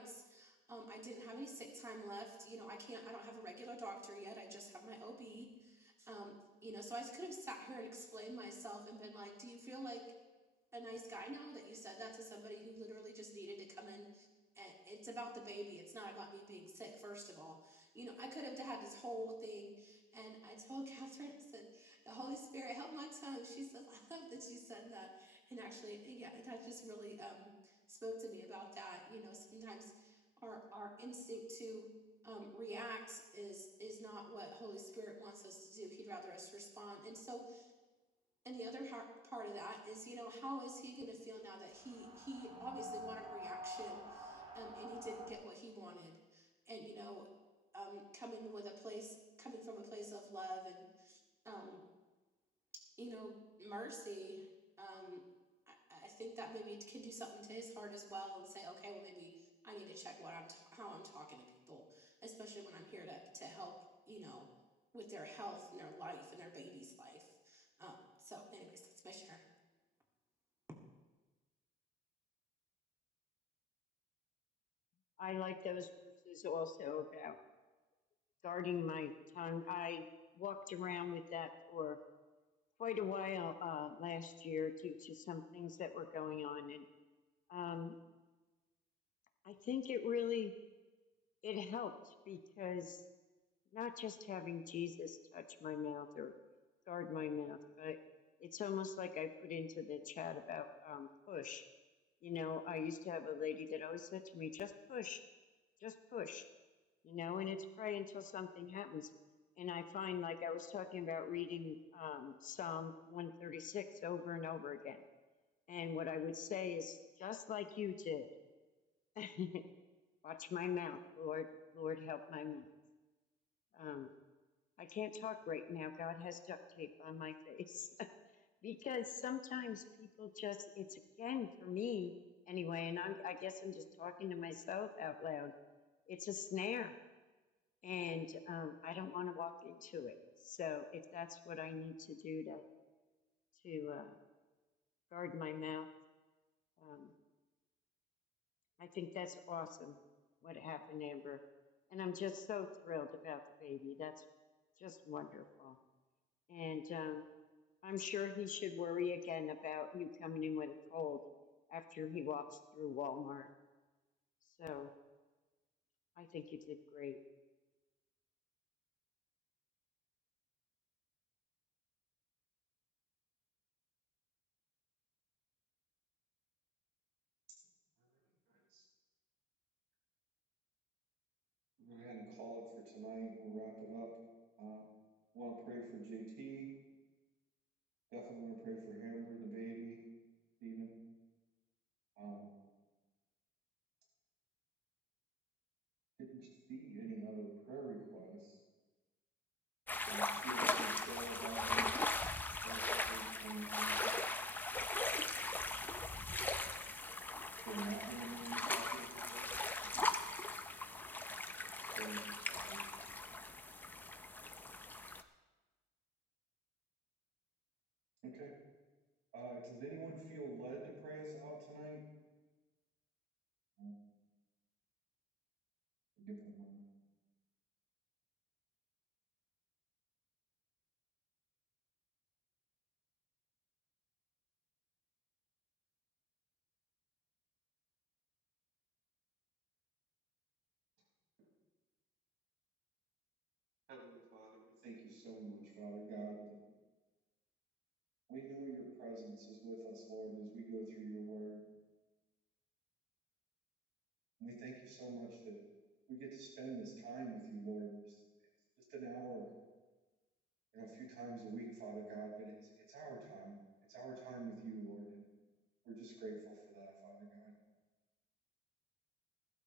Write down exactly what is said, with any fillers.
Um, I didn't have any sick time left. You know, I can't, I don't have a regular doctor yet. I just have my O B. Um, you know, so I could have sat here and explained myself and been like, do you feel like a nice guy now that you said that to somebody who literally just needed to come in? And it's about the baby. It's not about me being sick, first of all. You know, I could have had this whole thing. And I told Catherine, I said, the Holy Spirit, help my tongue. She said, I love that you said that. And actually, yeah, that just really um, spoke to me about that. You know, sometimes our, our instinct to um, react is, is not what Holy Spirit wants us to do. He'd rather us respond. And so, and the other part of that is, you know, how is he going to feel now that he, he obviously wanted a reaction um, and he didn't get what he wanted. And, you know, um, coming with a place, coming from a place of love and, um, you know, mercy, um, I, I think that maybe can do something to his heart as well and say, okay, well, maybe I need to check what I'm, t- how I'm talking to people, especially when I'm here to, to help, you know, with their health and their life and their baby's life. Um, so anyways, that's my share. I like those verses also about guarding my tongue. I walked around with that for quite a while uh, last year due to some things that were going on. And um, I think it really, it helped because not just having Jesus touch my mouth or guard my mouth, but it's almost like I put into the chat about um, push. You know, I used to have a lady that always said to me, just push, just push, you know, and it's pray until something happens. And I find, like I was talking about reading um, Psalm one thirty-six over and over again. And what I would say is, just like you did, watch my mouth, Lord, Lord, help my mouth. Um, I can't talk right now. God has duct tape on my face. Because sometimes people just, it's again for me anyway, and I'm, I guess I'm just talking to myself out loud, it's a snare. And um, I don't want to walk into it. So if that's what I need to do to, to uh, guard my mouth, um, I think that's awesome what happened, Amber. And I'm just so thrilled about the baby. That's just wonderful. And um, I'm sure he should worry again about you coming in with a cold after he walks through Walmart. So I think you did great. We're going to go ahead and call it for tonight. We'll wrap it up. Uh, want to pray for J T. Definitely want to pray for Amber, the baby, Stephen. Um, didn't see any other prayer requests. Okay. Uh, does anyone feel led to pray us out tonight? Give them a moment. Heavenly Father, we thank you so much, Father God, that we know your presence is with us, Lord, as we go through your word. And we thank you so much that we get to spend this time with you, Lord. It's just an hour, you know, a few times a week, Father God, but it's it's our time. It's our time with you, Lord. And we're just grateful for that, Father God.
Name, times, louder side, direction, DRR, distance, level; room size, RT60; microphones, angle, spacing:
voice 1, 0.0-10.0 10.7-14.3 14.6-31.9 32.2-37.7 38.4-47.3 47.7-51.2 51.4-51.8 53.0-54.5 54.8-55.2 55.7-63.7 64.1-64.5 64.9-69.4, right 1 dB, 15° right, 1 dB, 2.4 m, -49 dB
sound 1, 41.7-45.3, equal, 35° right, 3.4 m, -49 dB
voice 2, 75.2-77.4 78.4-80.1 80.4-82.0 82.8-86.8 87.5-88.0 89.4-90.5 91.4-93.0 93.7-96.3 96.9-98.0 98.4-101.7 102.2-105.2 105.8-106.5 107.0-109.1 109.6-115.0 115.7-118.3 119.2-119.6 120.2-121.5 121.7-122.7 123.7-124.1 124.8-128.1 128.6-132.1 132.5-135.5 136.1-136.9 137.8-140.2 140.4-142.6 143.6-144.2 145.1-145.9 146.8-147.1 148.8-150.0 150.4-151.4 151.9-154.2 154.8-155.8 156.5-157.2 157.8-161.2 161.7-163.5 164.6-164.9 166.2-167.2, left 8 dB, 50° left, 10 dB, 0.8 m, -43 dB
voice 3, 178.5-178.8 181.8-184.2 184.6-184.9 185.3-186.8 188.1-190.1 190.6-191.0 192.2-192.5 196.2-198.6 200.0-201.9 202.6-204.2 207.6-209.5 209.9-210.1 212.0-213.1 218.2-218.5 219.3-222.0 223.8-223.9 226.2-226.8 243.9-246.6 248.3-251.6 254.4-255.5 256.1-258.2 258.9-259.4 260.7-262.6 262.9-263.6 263.9-265.3 265.8-267.5, right 3 dB, 85° right, -3 dB, 5.6 m, -48 dB
sound 2, 199.9-215.2, left 2 dB, 10° left, 0.7 m, -40 dB
20.0 x 12.0 x 3.3 m, 1.2 s
cardioid pair, 110°, 17 cm